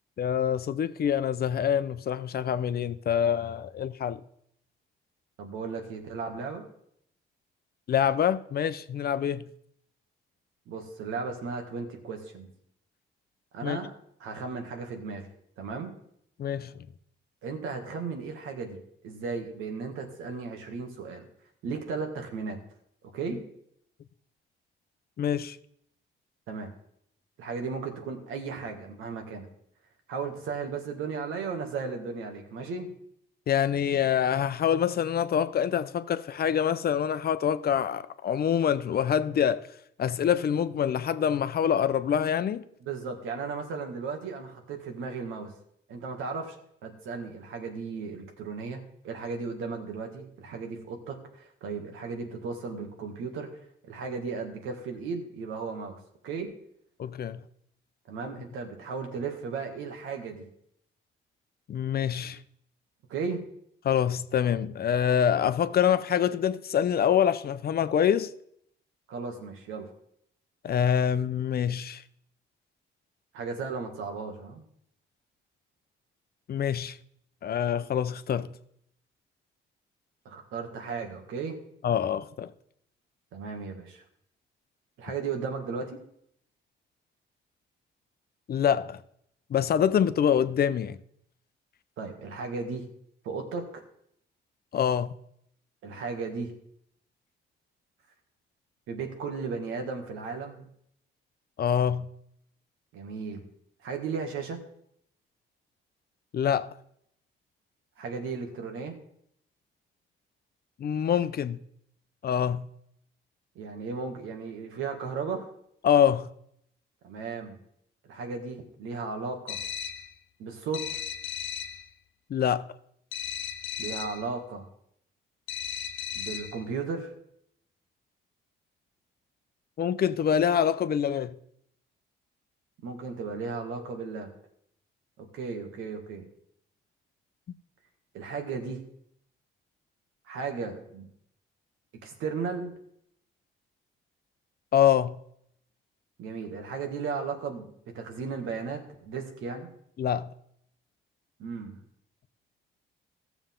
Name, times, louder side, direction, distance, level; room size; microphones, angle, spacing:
voice 1, 0.2-4.2 7.9-9.4 13.6-13.8 16.4-16.9 25.2-25.6 33.5-39.7 40.0-42.6 57.0-57.4 61.7-62.4 63.8-68.3 70.6-72.0 76.5-77.0 77.4-78.5 81.8-82.5 88.5-89.0 89.5-91.0 94.7-95.1 101.6-102.1 106.3-106.7 110.8-111.6 112.2-112.7 115.8-116.3 122.3-122.6 129.8-131.3 144.7-145.2 150.0-150.3, left 9 dB, 50° left, 0.6 m, -25 dB
voice 2, 5.4-6.6 10.7-12.5 13.5-13.9 14.2-15.3 15.6-16.0 17.4-21.3 21.6-22.6 23.1-23.4 26.5-26.7 27.4-29.5 30.1-32.9 42.8-45.5 45.9-46.6 46.8-53.5 53.8-56.0 56.2-56.5 58.1-60.5 63.1-63.4 69.1-69.9 73.3-74.6 80.3-81.6 83.3-84.0 85.0-86.0 92.0-92.8 93.2-93.8 95.8-96.5 98.9-100.7 102.9-103.5 103.8-104.6 108.0-108.9 113.6-115.5 117.0-117.6 118.1-119.6 120.4-121.0 123.8-124.7 126.1-127.1 132.8-134.3 135.2-136.3 138.1-138.8 140.3-141.1 142.0-142.7 146.2-147.7 147.9-149.7 151.4-151.8, right 5 dB, 90° right, 1.8 m, -35 dB
sound 1, 119.5-120.1 120.7-121.8 123.1-124.2 125.5-126.6, left 8 dB, 80° left, 0.9 m, -35 dB
14.5 x 7.0 x 3.7 m
cardioid pair, 90°, 20 cm